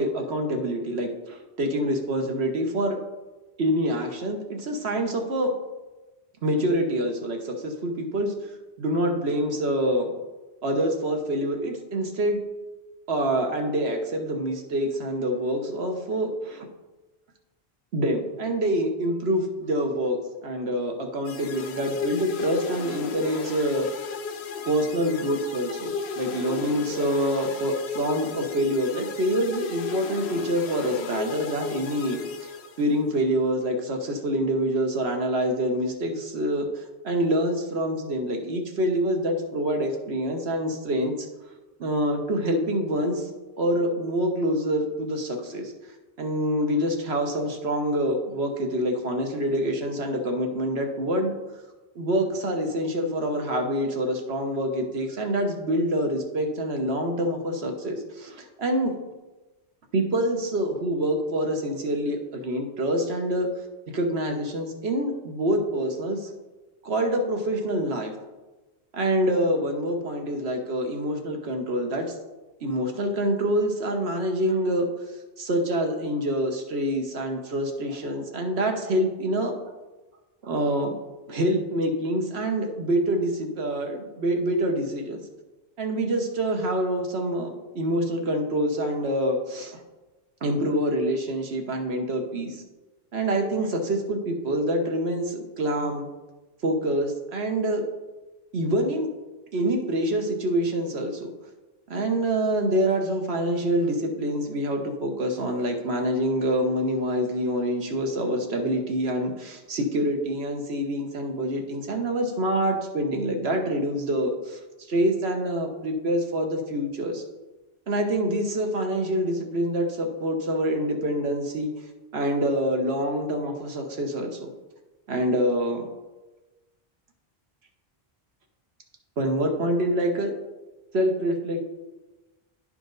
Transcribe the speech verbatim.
accountability, like taking responsibility for any action. It's a signs of a maturity also. Like successful people do not blame uh, others for failure. It's instead uh, and they accept the mistakes and the works of uh, them, and they improve their works and uh, accountability that build trust and encourage uh, personal growth also. Like learning uh, for, from a failure, like failure is an important feature for us rather than any fearing failures. Like successful individuals or analyze their mistakes uh, and learns from them. Like each failure that provide experience and strengths uh, to helping ones or more closer to the success. And we just have some strong uh, work ethic, like honestly dedications and the commitment that what works are essential for our habits or a strong work ethics, and that's build a respect and a long term of a success. And peoples uh, who work for us sincerely again trust and uh, recognitions in both personals called a professional life. And uh, one more point is like uh, emotional control. That's emotional controls are managing uh, such as anger, stress, and frustrations, and that's help in a uh, help makings and better deci- uh, be- better decisions. And we just uh, have some uh, emotional controls and uh, improve our relationship and mental peace. And I think successful people that remains calm, focused, and uh, even in any pressure situations also. And uh, there are some financial disciplines we have to focus on, like managing uh, money wisely or ensures our stability and security and savings and budgetings and our smart spending, like that reduce the stress and uh, prepares for the futures. And I think this uh, financial discipline that supports our independency and uh, long term of a success also. And uh, one more point is like a self reflect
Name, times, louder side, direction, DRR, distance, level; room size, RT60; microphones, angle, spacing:
voice 1, 0.0-3.0 3.6-5.5 6.4-8.3 8.8-10.1 10.6-12.4 13.1-16.7 17.9-23.9 24.7-32.5 32.8-41.1 41.8-43.3 43.6-45.7 46.2-51.3 51.9-58.9 59.9-63.5 63.9-66.3 66.8-68.1 68.9-72.2 72.6-74.9 75.4-79.5 80.4-80.9 81.3-85.2 85.8-89.8 90.4-92.6 93.1-96.1 96.6-97.8 98.5-99.1 99.5-101.3 101.9-114.6 114.9-117.2 117.9-121.7 122.1-124.5 125.1-125.9 129.2-130.3 130.9-131.6, right 1 dB, 80° right, 3 dB, 1.4 m, -26 dB
sound 1, 21.2-33.1, left 5 dB, 90° left, 1.0 m, -34 dB
11.0 x 4.5 x 4.0 m, 1.1 s
omnidirectional pair, 1.0 m